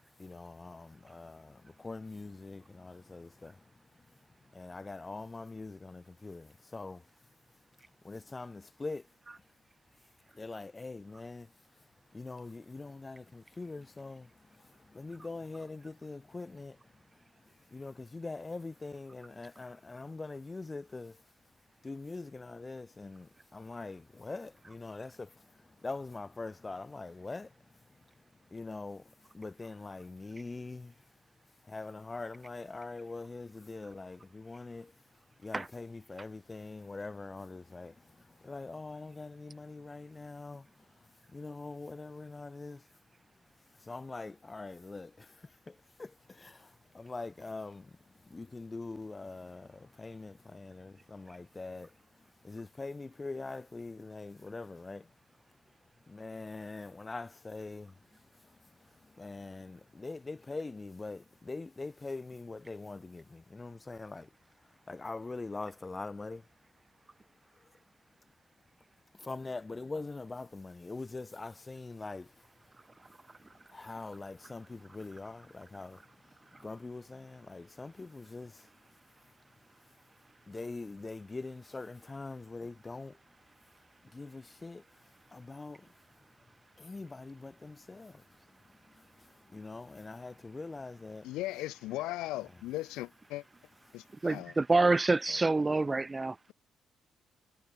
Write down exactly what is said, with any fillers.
you know, um, uh, recording music and all this other stuff. And I got all my music on the computer. So when it's time to split, they're like, hey, man, you know, you, you don't got a computer, so let me go ahead and get the equipment, you know, because you got everything, and, and, and I'm going to use it to do music and all this. And I'm like, what? You know, that's a, that was my first thought. I'm like, what? You know, but then, like, me having a heart, I'm like, all right, well, here's the deal. Like, if you want it, you got to pay me for everything, whatever, all this, right? They're like, oh, I don't got any money right now, you know, whatever and all this. So I'm like, all right, look. I'm like, um, you can do a payment plan or something like that. It's just pay me periodically, like, whatever, right? Man, when I say, man, they, they paid me, but they, they paid me what they wanted to give me. You know what I'm saying? Like, like I really lost a lot of money from that, but it wasn't about the money. It was just, I seen, like, how, like, some people really are, like how Grumpy was saying, like, some people just, they they get in certain times where they don't give a shit about anybody but themselves, you know, and I had to realize that. Yeah, it's wild. Listen, it's wild. Like, the bar is set so low right now.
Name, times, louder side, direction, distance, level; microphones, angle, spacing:
voice 1, 0.0-9.5 10.2-21.4 21.8-43.0 43.3-66.5 67.5-67.8 69.1-83.2 84.0-91.4 93.9-94.0, left 3 dB, 25° left, 1.9 m, -44 dB
voice 2, 91.2-93.4 93.9-94.5 95.3-95.4, left 17 dB, 70° left, 0.3 m, -38 dB
voice 3, 94.2-96.4, right 3 dB, 25° right, 0.4 m, -27 dB
figure-of-eight pair, 45°, 0 cm